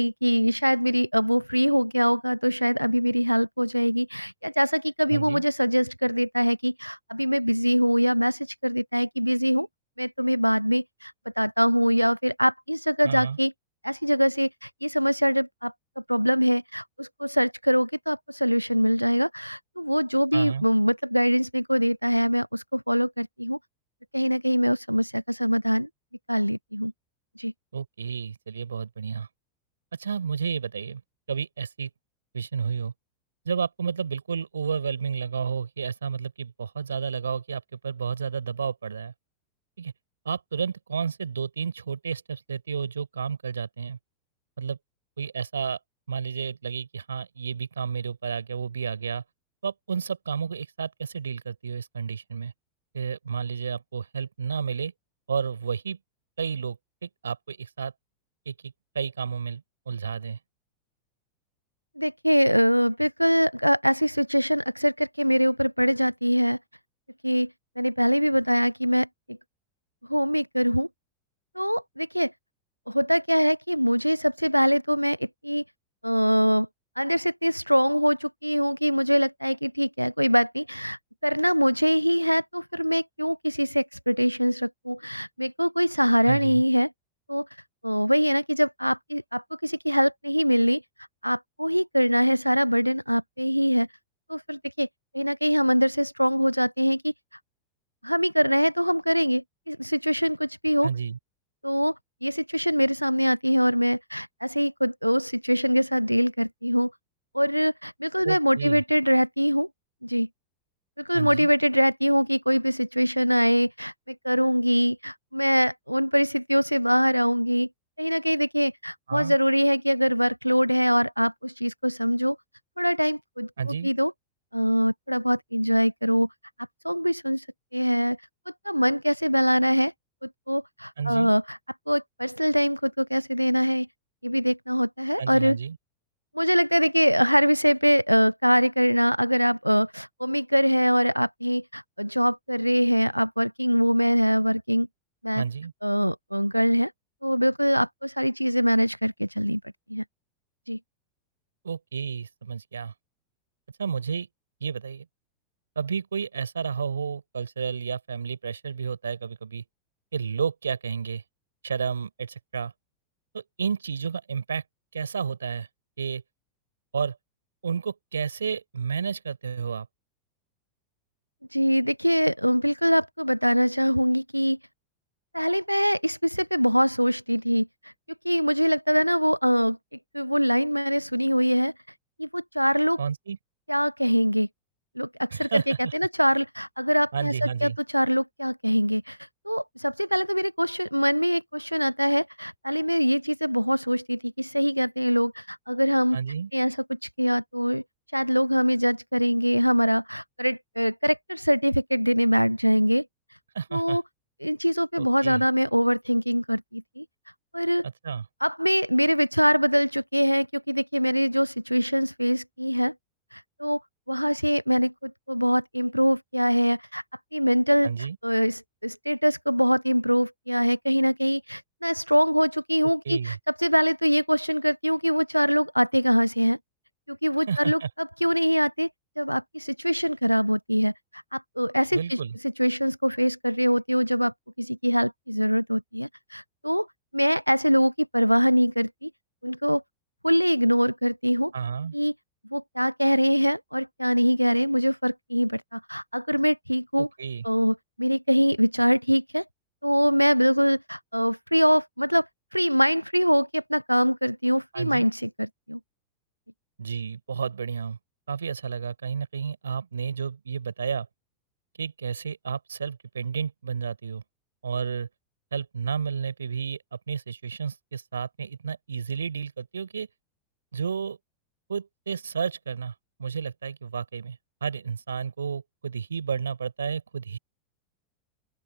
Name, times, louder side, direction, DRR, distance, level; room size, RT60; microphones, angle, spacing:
voice 1, 0.0-9.7 10.0-13.5 13.8-15.7 16.1-23.6 24.1-25.9 26.3-26.9 27.4-27.5 62.0-66.6 67.2-69.4 70.1-70.9 71.6-72.3 72.9-75.6 76.0-76.7 77.0-86.9 87.3-87.5 87.8-90.8 91.2-93.9 94.3-94.9 95.1-97.1 98.0-100.9 101.6-101.9 102.2-106.9 107.3-109.7 110.0-110.3 111.0-117.7 118.0-122.4 122.8-124.1 124.5-126.3 126.8-127.5 127.7-128.2 128.5-129.9 130.2-131.6 131.9-133.9 134.2-135.6 136.3-144.9 145.2-145.4 145.8-146.9 147.2-149.6 149.9-150.0 150.7-150.8 171.5-174.6 175.3-177.9 178.2-179.8 180.1-181.7 182.2-183.0 183.7-184.5 185.0-196.2 196.5-197.8 198.1-203.1 203.7-204.0 204.4-207.0 207.5-207.8 208.4-212.9 213.3-213.8 214.1-217.0 217.3-226.6 227.1-228.9 229.2-232.2 232.6-236.9 237.1-239.1 239.4-239.8 240.2-241.5 241.9-242.1 242.5-247.1 247.4-249.4 249.8-255.8, equal, 90° right, 0.7 m, -23 dB
voice 2, 5.1-5.4 13.0-13.4 20.3-20.7 27.7-29.3 30.0-31.0 31.3-31.9 32.3-32.9 33.5-39.1 39.8-39.9 40.3-44.0 44.6-44.8 45.2-45.8 46.1-49.2 49.6-52.5 52.9-54.9 55.3-56.0 56.4-57.9 58.5-60.4 86.3-86.6 100.8-101.2 108.2-108.8 111.1-111.5 119.1-119.4 123.6-123.9 131.0-131.3 135.2-135.8 145.3-145.7 151.6-152.9 153.8-154.3 154.6-155.1 155.8-159.6 160.1-161.2 161.6-162.7 163.3-164.6 164.9-165.7 166.0-166.2 166.9-167.2 167.6-169.9 183.0-183.4 185.3-185.9 187.1-187.8 196.1-196.5 203.5-204.0 205.0-205.4 207.8-208.3 217.8-218.2 223.1-223.4 227.5-227.9 231.9-232.4 241.5-241.9 247.0-247.5 254.7-255.1 256.8-258.0 258.3-261.1 261.8-264.2 264.6-265.1 265.5-270.1 270.7-271.2 271.7-272.9 273.2-277.4, right 6 dB, 70° right, 5.4 m, -31 dB
open air
figure-of-eight pair, 90°, 0 cm